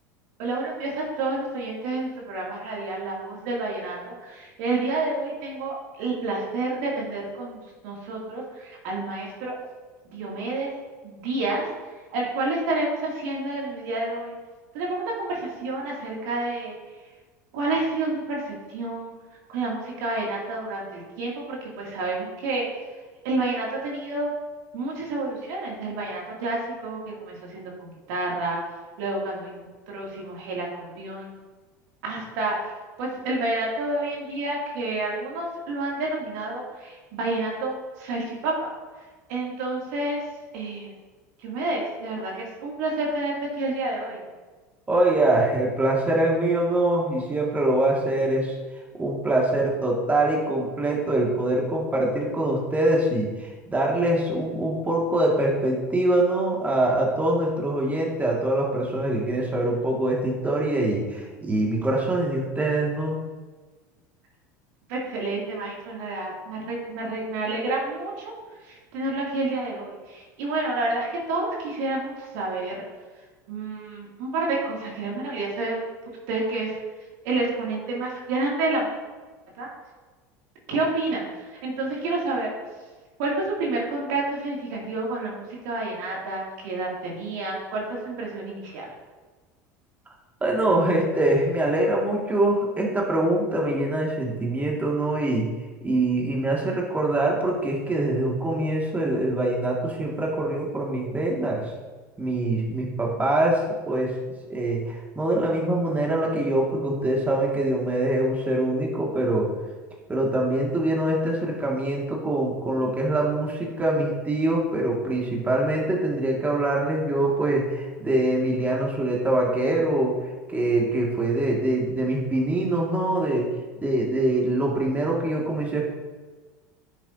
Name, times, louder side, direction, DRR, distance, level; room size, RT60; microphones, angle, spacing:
voice 1, 0.4-9.5 10.1-10.7 11.0-11.7 12.1-14.4 14.7-16.7 17.5-22.7 23.2-24.3 24.7-28.6 29.0-31.3 32.0-38.7 39.3-40.3 40.5-40.9 41.4-44.2 64.9-68.4 68.6-72.8 73.5-75.8 76.3-76.7 77.2-78.9 79.5-79.7 80.7-82.5 83.2-88.9, right 2 dB, 70° right, -3 dB, 2.5 m, -29 dB
voice 2, 44.9-48.6 48.9-63.2 90.4-95.5 95.8-101.7 102.2-104.1 104.5-109.5 110.1-123.5 123.8-125.9, right 1 dB, 15° right, -2 dB, 1.9 m, -24 dB
10.0 x 7.1 x 2.7 m, 1.3 s
hypercardioid pair, 80°, 9 cm